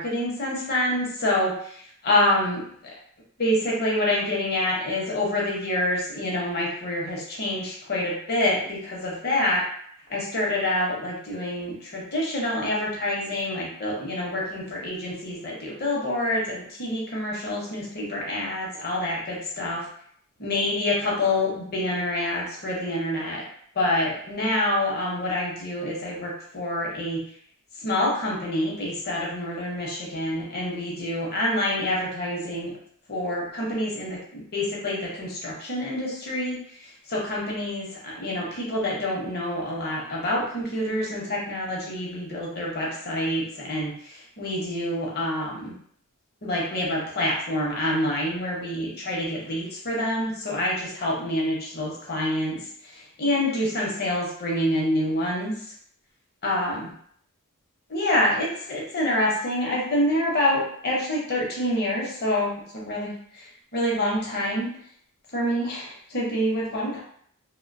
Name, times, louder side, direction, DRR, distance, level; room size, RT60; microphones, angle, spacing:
voice 1, 0.0-2.9 3.4-9.6 10.1-19.9 20.4-23.4 23.8-27.2 27.8-32.7 33.1-36.6 37.1-45.7 46.4-55.5 56.4-56.9 57.9-63.5 63.7-64.7 65.3-67.0, left 1 dB, 45° left, -3 dB, 0.7 m, -27 dB
2.5 x 2.1 x 2.5 m, 0.62 s
head